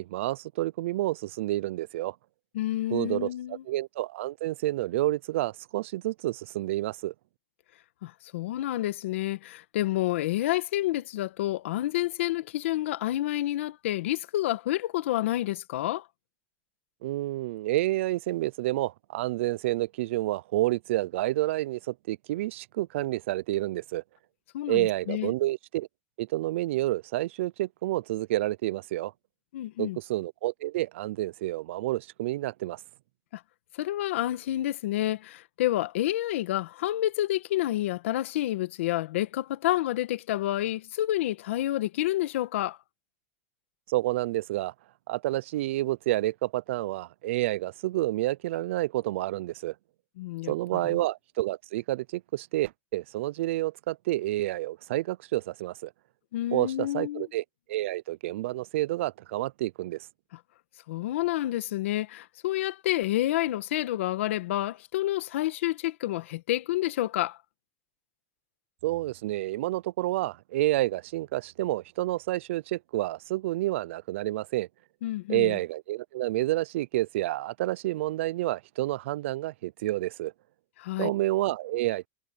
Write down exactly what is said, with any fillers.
回す取り組みも進んでいるんですよ。うーフードロスん。削減と安全性の両立が少しずつ進んでいます。あ、そうなんですね。でも エーアイ 選別だと安全性の基準が曖昧になってリスクが増えることはないですか？うーん、エーアイ 選別でも安全性の基準は法律やガイドラインに沿って厳しく管理されているんです。そうなんで エーアイ がすね。分類して人の目による最終チェックも続けられていますよ。うんうん。複数の工程で安全性を守る仕組みになってます。あ、それは安心ですね。では エーアイ が判別できない新しい異物や劣化パターンが出てきた場合、すぐに対応できるんでしょうか？そこなんですが、新しい異物や劣化パターンは エーアイ がすぐ見分けられないこともあるんです。うん、やそのっぱり。場合は人が追加でチェックして、その事例を使って エーアイ を再学習させます。うーこうしたサイクルん。で エーアイ と現場の精度が高まっていくんです。あ、そうなんですね。そうやって エーアイ の精度が上がれば、人の最終チェックも減っていくんでしょうか？そうですね。今のところは エーアイ が進化しても人の最終チェックはすぐにはなくなりません。うんうん。エーアイ が苦手な珍しいケースや新しい問題には人の判断が必要です。はい。当面は エーアイ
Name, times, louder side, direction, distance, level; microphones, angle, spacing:
voice 1, 0.0-2.2 2.9-7.1 17.0-24.0 24.7-25.9 26.2-29.1 29.8-32.8 43.9-44.7 45.1-49.7 50.5-55.9 56.5-60.1 68.8-74.7 75.3-80.3 81.0-82.1, right 16 dB, 80° right, 0.5 m, -29 dB
voice 2, 2.5-3.6 8.0-16.1 24.5-25.3 29.5-30.0 33.3-33.4 33.7-42.8 50.2-50.5 50.8-51.0 56.3-57.3 60.9-67.4 75.0-75.6 80.8-81.1, left 14 dB, 85° left, 1.7 m, -29 dB
supercardioid pair, 135°, 7 cm